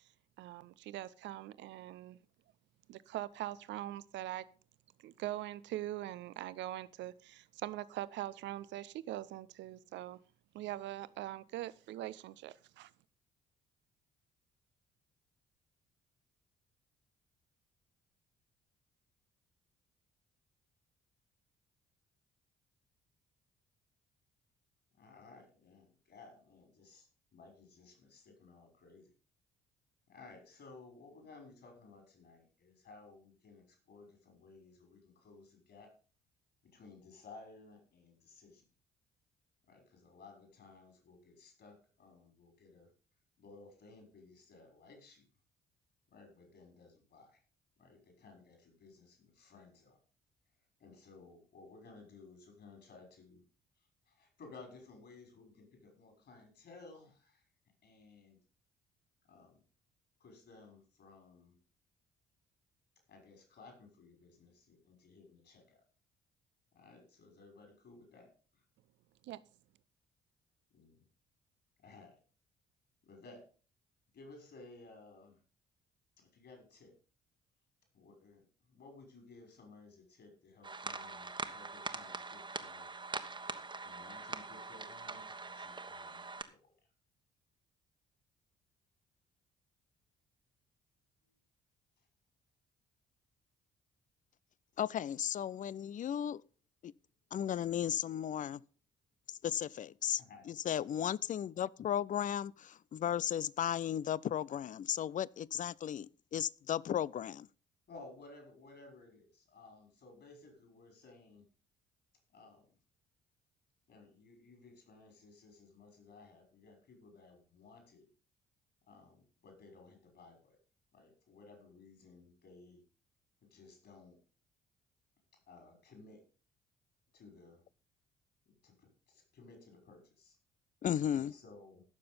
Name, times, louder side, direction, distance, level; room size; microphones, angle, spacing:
voice 1, 0.4-2.2 2.9-4.4 5.0-10.2 10.5-12.9 69.2-69.4, right 14 dB, 60° right, 0.7 m, -42 dB
voice 2, 25.0-27.1 27.3-29.1 30.1-35.9 36.6-38.6 39.7-42.9 43.4-45.3 46.1-47.4 47.8-50.0 50.8-53.4 54.1-57.4 57.8-58.4 59.3-59.6 60.2-61.6 63.1-65.8 66.7-68.6 70.7-71.1 71.8-72.2 73.0-73.5 74.1-75.4 76.2-76.9 77.9-82.9 83.8-86.7 100.2-100.5 107.9-111.5 112.3-112.7 113.9-118.1 118.9-120.6 120.9-122.8 123.5-124.2 125.3-126.2 127.1-127.6 128.5-130.4 131.1-131.8, left 3 dB, 55° left, 6.2 m, -57 dB
sound 1, 80.6-86.4, right 3 dB, 20° right, 1.3 m, -43 dB
voice 3, 94.8-96.4 96.8-96.9 97.3-98.6 99.3-100.2 100.5-107.5 130.8-131.3, left 10 dB, 40° left, 0.5 m, -35 dB
15.5 x 6.8 x 5.4 m
figure-of-eight pair, 45°, 21 cm